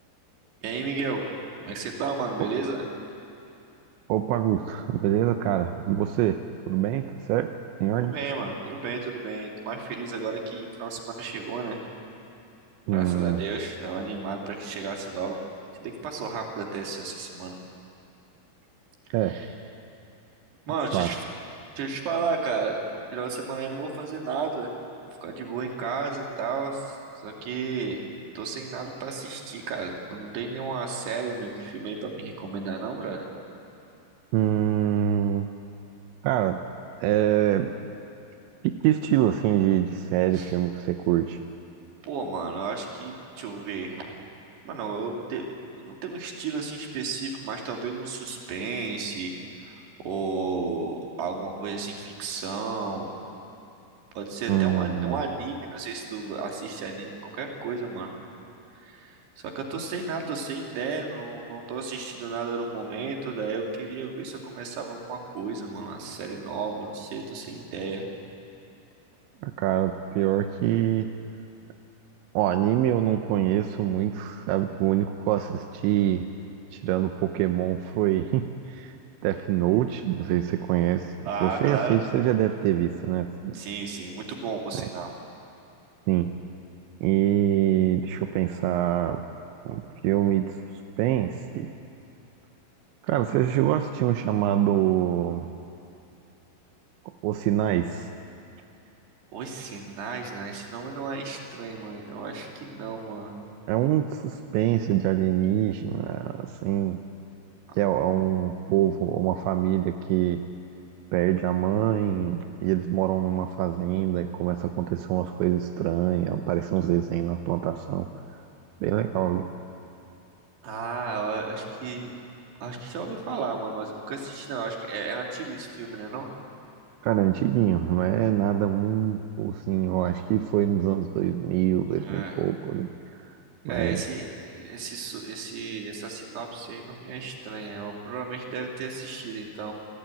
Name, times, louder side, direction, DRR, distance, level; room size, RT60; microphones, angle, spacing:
voice 1, 0.6-1.3 1.6-2.9 8.0-11.8 12.9-15.4 15.8-17.6 19.2-19.5 20.7-21.2 21.8-22.8 23.1-24.7 25.0-28.0 28.4-33.3 40.3-40.5 42.0-44.1 44.6-45.5 45.8-49.3 49.6-53.1 54.2-58.1 58.8-59.2 59.6-68.1 81.2-82.0 83.5-85.1 99.3-103.4 120.6-122.1 122.6-126.3 132.0-132.4 133.7-134.3 134.6-139.7, right 4 dB, 55° right, 1 dB, 4.3 m, -33 dB
voice 2, 4.1-6.4 6.7-7.5 7.8-8.2 12.9-13.4 19.1-19.4 20.9-21.1 34.3-35.5 36.2-36.6 37.0-37.7 38.6-41.4 54.5-55.2 69.4-71.1 72.3-76.3 76.7-78.9 79.2-81.2 81.4-83.6 84.8-84.9 86.1-86.3 87.0-89.2 89.7-90.6 91.0-91.7 93.1-95.5 97.2-98.1 103.7-107.0 107.7-110.4 111.1-118.1 118.8-119.4 127.0-132.9 133.7-134.0, right 12 dB, 80° right, 6 dB, 2.8 m, -25 dB
29.0 x 17.0 x 9.1 m, 2.6 s
omnidirectional pair, 5.9 m